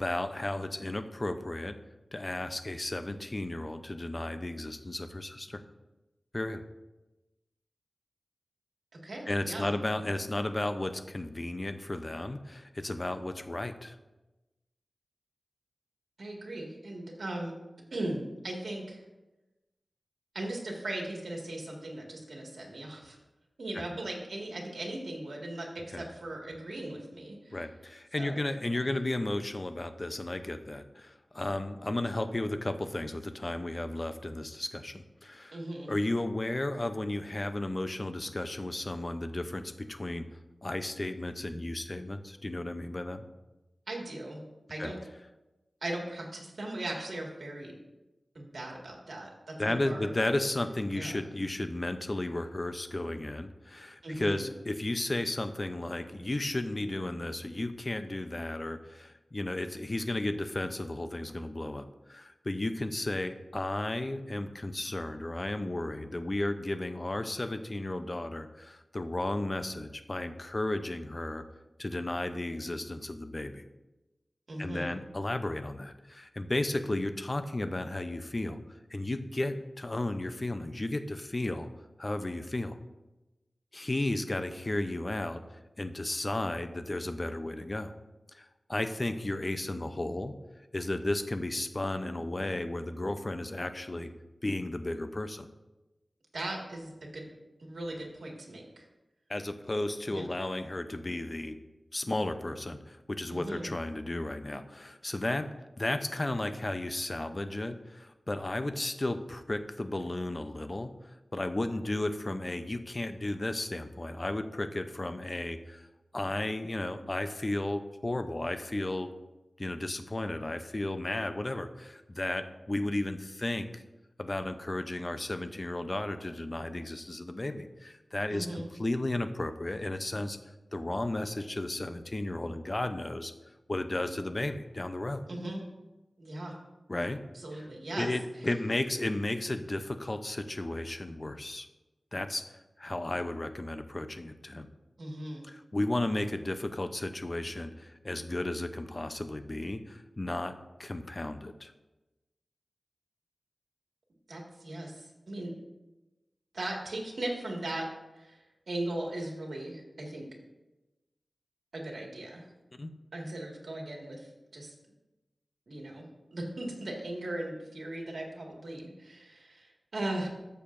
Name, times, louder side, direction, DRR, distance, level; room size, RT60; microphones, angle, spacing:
voice 1, 0.0-1.8 2.1-5.6 6.3-6.6 9.3-14.0 23.7-23.8 25.9-26.0 27.5-35.6 35.9-40.3 40.6-43.2 44.8-44.9 49.6-71.4 71.8-73.6 74.6-78.6 78.9-81.7 82.0-82.8 83.7-85.4 85.8-87.9 88.3-90.3 90.7-94.1 94.4-95.5 99.3-101.6 101.9-105.5 105.8-110.9 111.3-115.9 116.1-119.1 119.6-123.8 124.2-130.4 130.7-133.3 133.7-135.2 136.9-137.2 138.0-141.7 142.1-142.5 142.8-144.7 145.5-150.5 150.8-151.7 162.8-162.9, left 1 dB, 35° left, 9 dB, 0.6 m, -34 dB
voice 2, 9.0-9.7 16.2-17.5 17.9-19.0 20.3-23.2 23.6-27.6 28.1-28.4 28.7-28.9 35.5-35.9 43.9-44.4 44.7-45.0 45.8-47.8 48.4-50.1 50.9-51.2 54.0-54.4 74.5-74.9 96.3-97.3 97.6-98.9 100.1-100.3 103.3-103.7 128.3-128.7 135.3-135.7 136.2-136.5 137.3-138.1 145.0-145.4 154.3-155.5 156.5-157.9 158.2-158.4 158.7-160.3 161.7-162.4 163.1-164.8 165.7-166.1 166.3-170.3, right 1 dB, 85° right, -1 dB, 1.8 m, -38 dB
13.5 x 6.7 x 2.5 m, 1.1 s
wide cardioid pair, 85°, 0 cm